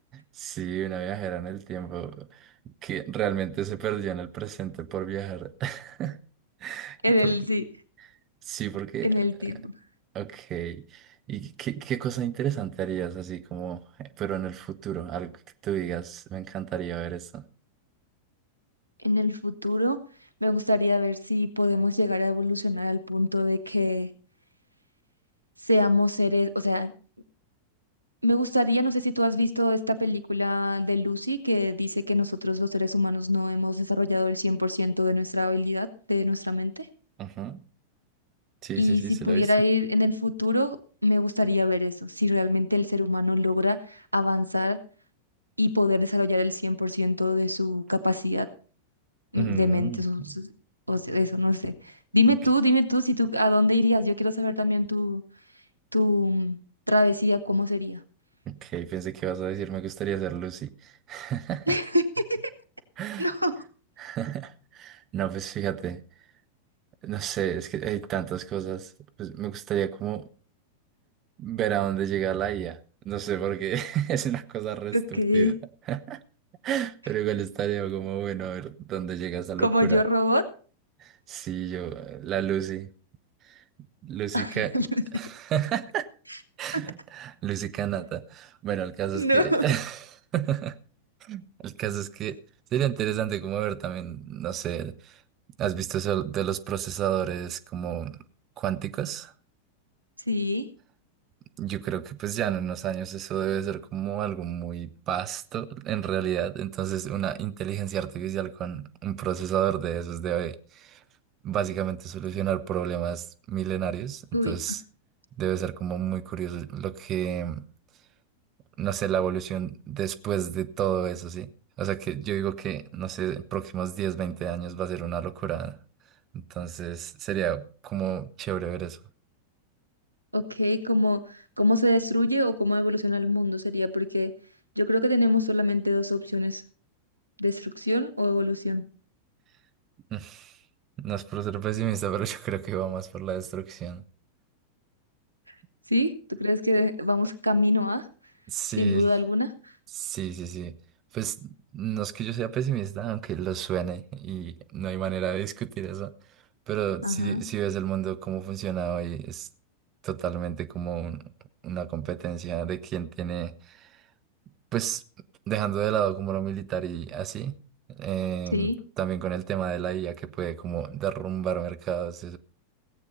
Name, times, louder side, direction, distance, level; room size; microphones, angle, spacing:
voice 1, 0.1-2.5 2.8-6.2 6.6-7.0 7.2-7.4 8.0-8.1 8.4-9.1 10.1-15.3 15.6-17.4 37.2-37.6 38.6-39.5 49.4-50.4 52.3-52.4 58.5-61.8 63.0-63.3 64.0-66.0 67.0-68.9 69.2-70.3 71.4-72.8 73.0-75.6 75.9-76.2 76.6-80.0 81.0-82.9 83.4-83.6 84.0-84.7 85.1-86.1 86.6-90.7 91.3-92.4 92.7-95.2 95.6-98.2 98.6-99.3 101.6-111.0 111.4-114.8 115.4-117.6 118.8-121.5 121.8-125.8 126.3-129.0 140.1-140.6 141.0-144.0 148.5-149.1 149.9-150.8 151.1-156.1 156.7-159.5 160.0-161.2 161.6-164.0 164.7-165.0 165.5-167.6 168.0-168.7 169.0-172.4, right 10 dB, 30° right, 0.8 m, -31 dB
voice 2, 7.0-7.6 9.0-9.7 19.0-20.0 20.4-24.1 25.6-26.9 28.2-36.9 38.8-40.8 41.0-44.8 45.6-48.5 49.3-50.5 50.9-55.2 55.9-56.6 56.9-58.0 61.7-62.4 63.2-63.5 74.9-75.5 79.6-80.4 84.3-84.9 86.7-86.8 89.1-89.6 100.3-100.7 114.3-114.6 130.3-131.2 131.6-134.3 134.8-136.6 137.4-138.8 145.9-146.1 146.4-148.0 148.8-149.5 157.0-157.4 168.5-168.8, left 1 dB, 85° right, 1.0 m, -24 dB
17.0 x 8.4 x 5.5 m
figure-of-eight pair, 90°, 0 cm